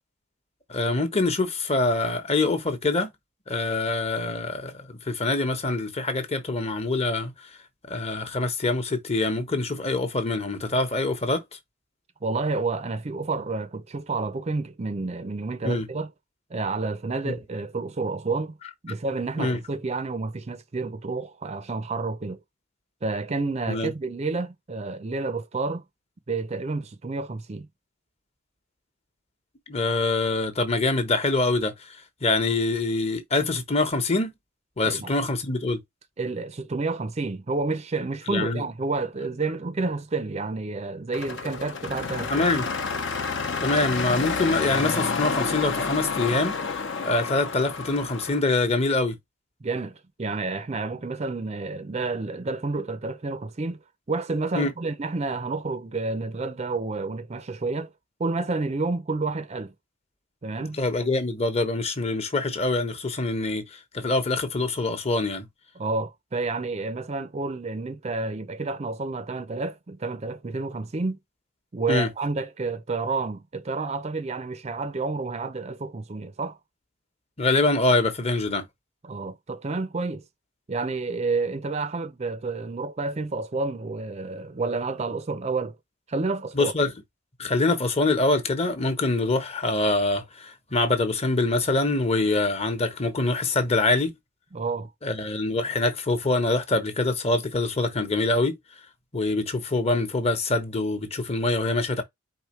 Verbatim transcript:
آه، ممكن نشوف آه، اي اوفر كده آه، في الفنادق مثلا، في حاجات كده بتبقى معموله آه، خمس ايام وست ايام. ممكن نشوف اي اوفر منهم. انت تعرف اي اوفرات؟ والله هو انا في اوفر كنت شفته على بوكينج من من يومين ثلاثه امم. كده، آه، على الفنادق آه، في الاقصر واسوان، بسبب ان احنا في امم. الصيف يعني وما فيش ناس كتير بتروح عشان الحر وكده. فكان آه، تمام. كاتب الليله آه، الليله بفطار تقريبا ب ستمية وخمسين. آه، طب ما جامد، ده حلو قوي ده. يعني ألف وستمية وخمسين ولا ستمية وخمسين بتقول؟ ال ستمية وخمسين هو مش مش فندق يعني يعني هو زي ما تقول كده هوستيل يعني، آه، زي الكامبات بتاعت دهب كده. تمام. تمام. ممكن يعني مثلا ستمية وخمسين لو في خمس ايام، آه، تلاتة آلاف ومئتين وخمسين، ده جميل قوي. جامد. يعني احنا ممكن مثلا آه، ده ده الفندق تلاتة آلاف واتنين وخمسين، واحسب مثلا امم. قول ان احنا هنخرج آه، نتغدى و- ونتمشى شويه، قول مثلا اليوم كل واحد ألف. تمام. هيبقى جامد برضه، هيبقى مش مش وحش قوي يعني، خصوصا ان ده في الاول وفي الاخر في الاقصر واسوان يعني. اه فيعني مثلا قول ان انت يبقى كده احنا وصلنا تمن آلاف تمن آلاف ومئتين وخمسين. امم. وعندك الطيران الطيران اعتقد يعني مش هيعدي عمره ما هيعدي ال ألف وخمسمية، صح؟ غالبا اه يبقى في الرينج ده. اه طب تمام كويس. يعني آه، انت بقى حابب ت- نروح بقى فين في اسوان و... ولا نعدي على الاقصر الاول؟ خلينا في اسوان. بص بقى، خلينا في اسوان الاول كده. ممكن نروح آه معبد ابو سمبل مثلا، وعندك ممكن نروح السد العالي. اه آه نروح هناك فوق فوق. انا رحت قبل كده، اتصورت كده صوره كانت جميله قوي. وبتشوف فوق بقى، من فوق بقى السد، وبتشوف الميه وهي ماشيه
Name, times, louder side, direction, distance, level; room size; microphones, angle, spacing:
voice 1, 0.7-3.1 3.5-7.3 7.9-11.4 15.6-15.9 17.2-17.4 19.4-19.6 23.7-23.9 29.7-31.7 32.2-34.3 34.8-35.8 38.3-38.6 42.3-42.7 43.6-49.2 54.5-54.7 60.8-65.5 71.9-72.1 77.4-78.6 86.5-86.9 87.4-94.1 95.0-98.5 99.1-102.0, left 2 dB, 30° left, 1.0 m, -25 dB
voice 2, 12.2-16.1 16.5-18.6 18.8-22.4 23.0-25.8 26.3-27.7 34.8-35.1 36.2-42.5 49.6-53.8 54.1-57.9 58.2-59.7 60.4-60.8 65.8-71.2 71.7-76.6 79.0-80.2 80.7-85.8 86.1-86.7 94.5-94.9, right 3 dB, 30° right, 0.5 m, -30 dB
sound 1, 41.1-48.4, left 4 dB, 65° left, 0.9 m, -29 dB
4.9 x 3.4 x 3.1 m
head